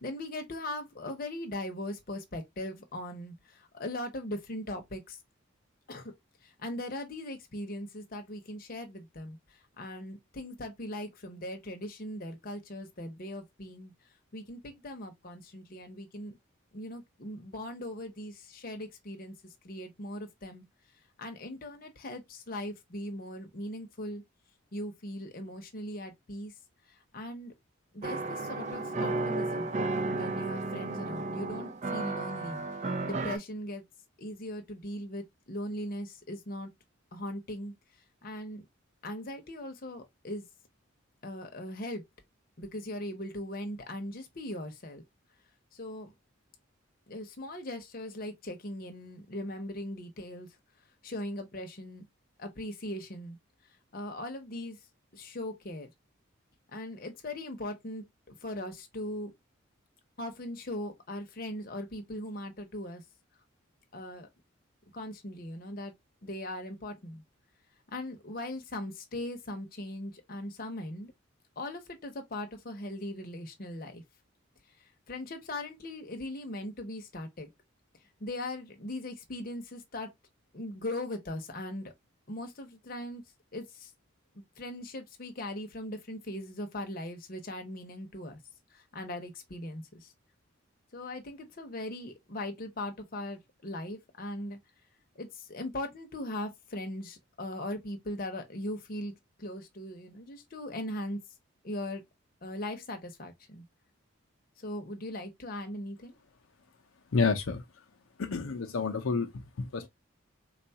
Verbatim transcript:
then we get to have a very diverse perspective on a lot of different topics. And there are these experiences that we can share with them, and things that we like from their tradition, their cultures, their way of being. We can pick them up constantly, and we can, you know, bond over these shared experiences, create more of them. And in turn, it helps life be more meaningful. You feel emotionally at peace. And there's this sort of optimism when you have friends around. You don't feel lonely. Depression gets easier to deal with, loneliness is not haunting, and anxiety also is uh, uh, helped because you're able to vent and just be yourself. So, uh, small gestures like checking in, remembering details, showing oppression, appreciation, uh, all of these show care. And it's very important for us to often show our friends or people who matter to us uh, constantly, you know, that they are important. And while some stay, some change, and some end, all of it is a part of a healthy relational life. Friendships aren't li- really meant to be static. They are these experiences that grow with us, and most of the times it's friendships we carry from different phases of our lives which add meaning to us and our experiences. So I think it's a very vital part of our life, and it's important to have friends uh, or people that are, you feel close to, you know, just to enhance your uh, life satisfaction. So would you like to add anything? Yeah, sure. That's a wonderful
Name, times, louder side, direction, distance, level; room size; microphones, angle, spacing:
voice 1, 0.0-5.2 5.9-6.1 6.4-9.4 9.8-13.9 14.3-16.4 16.7-19.3 19.6-20.6 21.2-24.2 24.7-26.5 27.1-27.5 27.9-29.7 30.1-32.6 33.0-33.8 34.2-36.7 37.1-37.7 38.2-38.6 39.0-40.5 41.2-42.0 42.6-45.0 45.7-46.1 47.1-50.5 51.0-52.0 52.4-53.4 53.9-54.8 55.1-55.9 56.7-59.3 60.2-63.0 63.9-64.3 64.9-65.9 66.2-67.2 67.9-71.1 71.6-74.0 75.1-77.5 78.2-80.1 80.5-81.9 82.3-83.2 83.5-83.9 84.6-88.4 88.7-90.1 90.9-94.6 95.2-101.2 101.6-102.0 102.4-103.6 104.6-106.1, left 1 dB, 45° left, 0.7 m, -39 dB
sound 1, 28.0-33.4, right 2 dB, 35° right, 0.4 m, -33 dB
voice 2, 107.1-107.6 108.2-109.9, left 4 dB, 80° left, 0.6 m, -29 dB
3.8 x 2.3 x 2.7 m
head